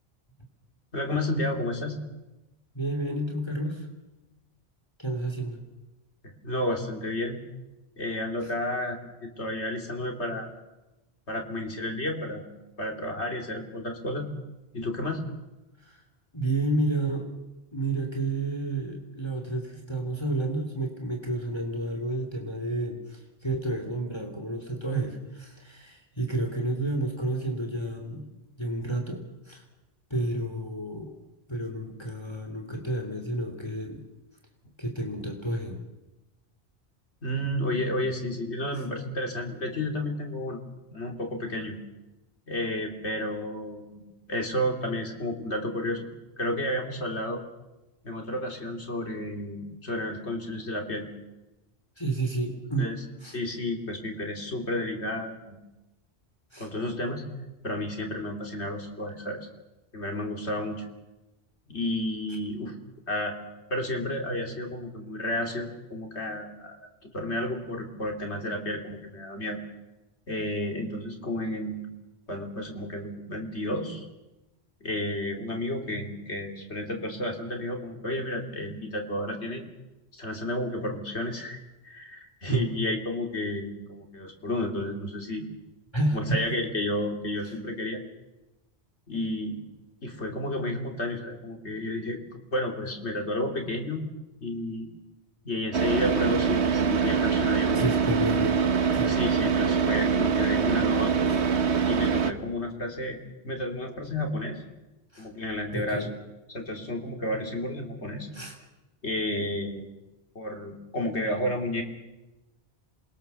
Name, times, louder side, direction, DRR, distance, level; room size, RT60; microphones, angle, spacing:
voice 1, 0.9-2.0 6.2-7.4 8.0-10.5 11.3-12.4 12.8-14.3 14.7-15.2 37.2-40.6 40.9-41.8 42.5-44.0 44.3-46.1 46.4-47.4 48.0-51.1 52.8-53.0 53.3-55.6 56.6-57.2 57.6-59.4 59.9-60.8 61.7-62.8 63.1-63.4 63.7-66.9 67.1-69.6 70.3-71.9 72.3-74.1 74.8-79.6 80.1-81.6 81.8-85.5 86.1-88.0 89.1-89.6 90.0-92.2 92.5-94.0 94.4-94.9 95.4-97.9 99.1-101.3 101.9-103.2 103.4-104.6 105.2-106.1 106.5-108.3 109.0-109.9 110.4-111.8, left 1 dB, 90° left, 2 dB, 3.6 m, -31 dB
voice 2, 2.7-3.9 5.0-5.6 8.4-8.5 15.8-16.0 16.3-17.3 17.7-28.3 28.6-29.6 30.1-31.1 31.5-34.0 34.8-35.8 38.7-38.8 52.0-53.0 53.2-53.4 56.5-56.7 82.5-82.7 85.9-86.4 97.7-98.6 98.9-99.2 101.3-101.4 105.1-105.3 105.7-106.1 108.3-108.5, right 2 dB, 25° left, 3 dB, 3.0 m, -30 dB
Car / Idling, 95.7-102.3, right 6 dB, 85° right, 1.5 m, -24 dB
27.5 x 22.0 x 7.0 m, 1.0 s
omnidirectional pair, 1.1 m